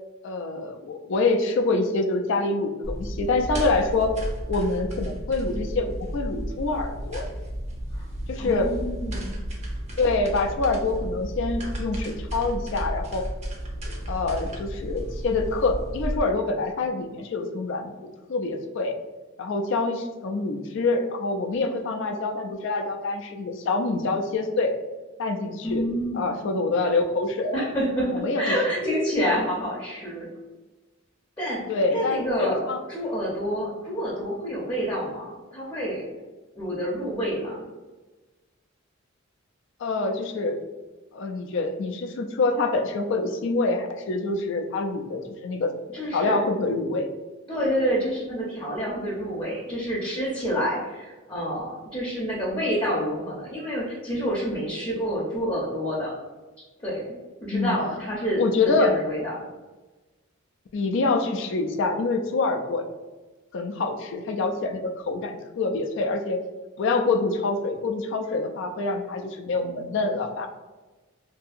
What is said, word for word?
呃，我我也吃过一些就是家里卤的东西，但相对来说，我们可能不会卤这些，我们会卤猪耳朵，就是哦，对，把猪耳朵可能先用水焯一下，然后呃，就是切的特，因为猪耳朵本来它里面是有层软骨，特别脆，然后浇一层卤汁，然后我们也会放辣椒，但不是辣椒干，是那个小米椒切碎拌进去，啊、说的我都要流口水了。我们也会吃这个，听起来好好吃。但对，但那但对个放猪耳朵，猪耳朵会有味道吗？它会卤的入味吗？呃，就是呃，你觉得你是是说它本身会有腥味，还是就是它卤的，就是那个调料会不就是会入味？对对对，就是那个调料会不会入味，就是吃起来，呃，就是那个味道如何呢？因为其实我是没吃过猪耳朵的，对，不知嗯，道它我是怎么样的觉得味道。你一定要去试一下，因为猪耳朵很好吃，它咬起来那个口感特别脆，而且不要过度焯水，过度焯水的话会让它就是没有那么嫩了吧。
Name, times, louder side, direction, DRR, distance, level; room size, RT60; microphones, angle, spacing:
voice 1, 0.2-4.2 4.5-7.2 8.3-8.7 10.0-13.3 14.1-17.9 18.3-19.0 19.4-24.7 25.2-25.8 26.1-27.7 28.1-28.5 29.2-29.3 31.7-32.8 39.8-40.6 41.1-45.7 46.1-47.1 57.5-57.8 58.4-58.9 60.7-62.8 63.5-66.4 66.8-70.5, left 3 dB, 65° left, 6 dB, 0.4 m, -26 dB
sound 1, 2.8-16.2, equal, 35° right, 0.6 m, -33 dB
voice 2, 8.4-9.3 25.6-26.3 27.5-30.3 31.4-31.6 31.9-32.6 32.9-36.1 36.5-37.6 45.9-46.5 47.5-56.1 56.8-57.0 57.4-59.4, equal, 20° left, -6 dB, 0.6 m, -28 dB
2.7 x 2.7 x 2.4 m, 1.2 s
head